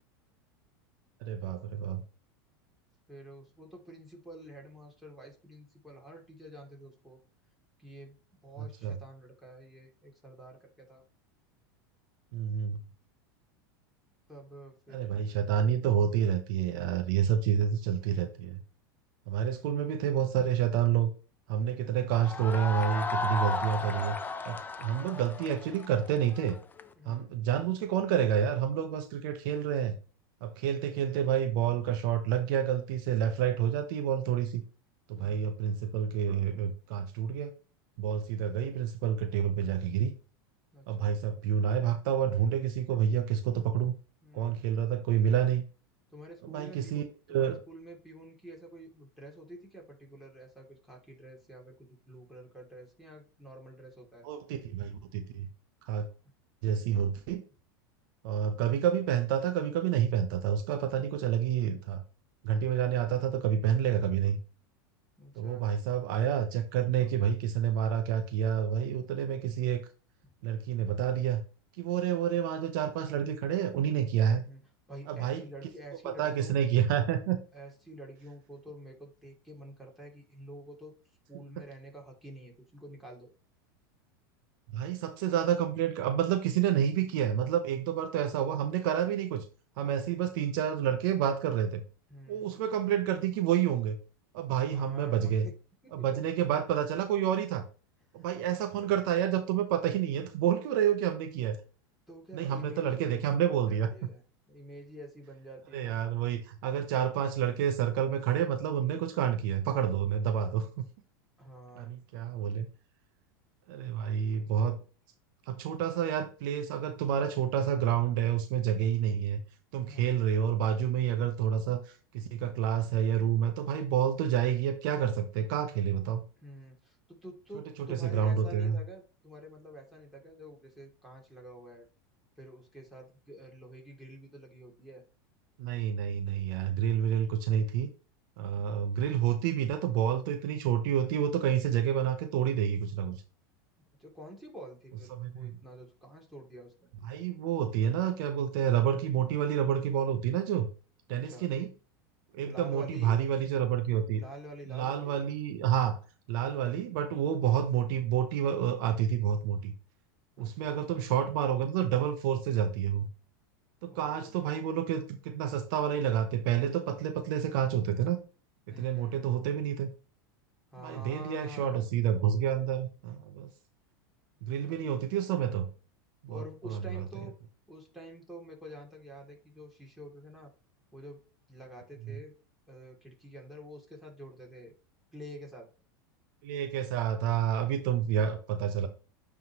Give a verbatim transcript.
अरे बाप रे बाप। फिर उसको तो प्रिंसिपल, हेडमास्टर, वाइस प्रिंसिपल, हर टीचर जानते थे उसको कि ये बहुत अच्छा। शैतान लड़का है, ये एक सरदार करके था। हम्म हम्म। तब अरे फिर। भाई शैतानी तो होती रहती है यार, ये सब चीजें तो चलती रहती है। हमारे स्कूल में भी थे बहुत सारे शैतान लोग। हमने कितने कांच तोड़े हैं भाई, कितनी गलतियां करी है। और हम लोग गलती एक्चुअली करते नहीं थे। हम जानबूझ के कौन करेगा यार, हम लोग बस क्रिकेट खेल रहे हैं। अब खेलते खेलते भाई बॉल का शॉट लग गया, गलती से लेफ्ट राइट हो जाती है बॉल थोड़ी सी, तो भाई अब प्रिंसिपल के अ, कांच टूट गया। बॉल सीधा गई प्रिंसिपल के टेबल पे जाके गिरी। अब अच्छा। भाई साहब प्यून आए भागता हुआ, ढूंढे किसी को, भैया किसको तो पकड़ूं। कौन हम्म। खेल रहा था, कोई मिला नहीं। तुम्हारे अब स्कूल भाई में किसी पियून तुम्हारे अ, स्कूल में पियून की ऐसा कोई ड्रेस होती थी क्या, पर्टिकुलर ऐसा कुछ खाकी ड्रेस या फिर कुछ ब्लू कलर का ड्रेस, या नॉर्मल ड्रेस होता है? होती थी भाई, होती थी। खा जैसी होती। कभी कभी पहनता था, कभी कभी नहीं पहनता था, उसका पता नहीं कुछ अलग ही था। घंटी बजाने आता था तो कभी पहन लेगा कभी नहीं। तो अच्छा। वो भाई साहब आया चेक करने कि भाई किसने मारा क्या किया, भाई उतने में किसी एक लड़की ने बता दिया कि वो रे वो रे वहां जो चार पांच लड़के खड़े हैं उन्हीं ने किया है। हम्म। भाई अब भाई ऐसी लड़की किसी को ऐसी पता लड़कियों किसने किया है। ऐसी लड़कियों को तो मेरे को देख के मन करता है कि इन लोगों को तो स्कूल में रहने का हक ही नहीं है, कुछ इनको निकाल दो। भाई सबसे ज्यादा कंप्लेंट अब मतलब किसी ने नहीं भी किया है, मतलब एक दो बार तो ऐसा हुआ हमने करा भी नहीं कुछ। हम ऐसे ही बस तीन चार लड़के बात कर रहे थे, वो हम्म। उसमें कंप्लेंट कर दी कि वही होंगे। अब भाई हम में बच हाँ। गए। अब बचने के बाद पता चला कोई और ही था। अब भाई ऐसा कौन करता है यार, जब तुम्हें पता ही नहीं है तो बोल क्यों रहे हो कि हमने किया है। तो क्या, नहीं हमने तो इमेज ही लड़के देखे, ऐसी हमने बन बोल दिया। जाती है। इमेज ही ऐसी बन जाती है अरे कि। यार वही, अगर चार पांच लड़के सर्कल में खड़े मतलब उनने कुछ कांड किया है, पकड़ दो उन्हें दबा दो। पता हाँ। नहीं क्या बोले। अरे भाई बहुत। अब छोटा सा यार प्लेस, अगर तुम्हारा छोटा सा ग्राउंड है उसमें जगह ही नहीं है, तुम खेल हाँ। रहे हो और बाजू में ही अगर थोड़ा सा किसी का क्लास है या रूम है, तो भाई बॉल तो जाएगी, अब क्या कर सकते हैं, कहाँ खेले बताओ। हम्म। तो तो तो छोटे छोटे से तुम्हारे ग्राउंड ऐसा होते नहीं हैं। था क्या, तुम्हारे मतलब ऐसा नहीं था क्या, जो जैसे कांच लगा हुआ है, फिर उसके साथ ग- लोहे की ग्रिल भी तो लगी होती है? नहीं नहीं नहीं यार, ग्रिल विल कुछ नहीं थी। ग्रिल होती भी ना तो बॉल तो इतनी छोटी होती है, वो तो कहीं से जगह बना के तोड़ ही देगी कुछ ना कुछ। जो कौन सी बॉल थी उस फिर, समय वो पे इतना जो कांच तोड़ दिया उसने? भाई वो होती है ना, क्या बोलते हैं, रबड़ की मोटी वाली रबड़ की बॉल होती है ना जो, टेनिस अच्छा। की नहीं, एकदम लाल मोटी वाली। भारी वाली जो रबड़ की होती है। लाल वाली, लाल लाल वाली। वाली। हाँ लाल वाली, बट वो बहुत मोटी मोटी व- आती थी, बहुत मोटी। उसमें अच्छा। अगर तुम शॉट मारोगे ना तो डबल फोर्स से जाती है वो। तो ओ। कांच तो भाई बोलो कि कितना सस्ता वाला ही लगाते, पहले तो पतले पतले से कांच होते थे ना, इतने हम्म। मोटे तो होते भी नहीं थे। भाई दे दिया एक शॉट और हाँ। सीधा घुस गया अंदर, हाँ बस। ग्रिल भी नहीं होती थी उस समय तो, और बहुत उस पुरानी टाइम बात तो है ये तो। उस टाइम तो मेरे को जहाँ तक याद है कि जो शीशे होते थे ना, वो जो लगाते थे हम्म। अ, खिड़की के अंदर, वो उसके साथ जोड़ते थे, क्ले के साथ। क्ले के साथ, हाँ अभी तुम यार पता चला।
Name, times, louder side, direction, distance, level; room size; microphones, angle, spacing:
voice 1, 1.2-2.0 8.6-9.0 12.3-12.8 14.9-18.6 19.3-21.1 21.5-24.2 24.4-26.6 27.1-30.0 30.4-34.6 35.1-37.5 38.0-40.1 40.9-43.9 44.3-45.6 46.5-47.6 54.2-55.5 55.9-56.1 56.6-57.4 58.2-62.0 62.4-64.4 65.4-69.8 70.4-71.4 71.8-74.4 75.1-75.4 76.0-77.4 84.7-89.5 89.8-91.8 92.3-94.0 94.3-95.5 95.9-97.6 98.1-101.6 102.3-103.9 105.7-110.8 111.8-112.7 113.7-114.8 115.5-119.4 119.7-126.2 127.9-128.8 135.6-137.9 138.4-143.2 145.2-145.6 147.0-150.7 151.1-151.7 152.3-154.2 154.7-156.0 156.3-159.7 160.4-163.1 163.8-168.2 168.8-169.9 170.8-173.5 174.4-175.7 176.2-176.8 186.4-188.9, right 9 dB, 65° right, 0.9 m, -29 dB
voice 2, 3.1-7.2 7.8-11.0 14.3-15.1 19.4-19.8 27.0-27.3 35.2-35.5 40.7-41.1 44.2-44.7 46.1-54.3 58.6-58.9 65.2-65.6 74.5-76.6 77.5-80.9 81.3-83.3 89.8-90.2 92.1-92.5 94.7-95.5 95.8-95.9 98.2-98.3 102.1-106.1 111.4-112.0 119.8-120.2 126.4-131.8 132.4-135.0 144.0-146.9 151.1-151.5 152.4-153.2 154.0-155.2 160.4-161.0 163.9-164.4 168.7-169.4 170.7-171.8 174.5-175.2 176.3-177.4 177.7-180.5 180.9-181.2 181.5-182.4 182.7-184.7 185.1-185.7, right 1 dB, ahead, 2.7 m, -49 dB
sound 1, 22.1-26.8, left 4 dB, 15° left, 0.6 m, -34 dB
9.3 x 3.6 x 3.0 m
hypercardioid pair, 110°, 12 cm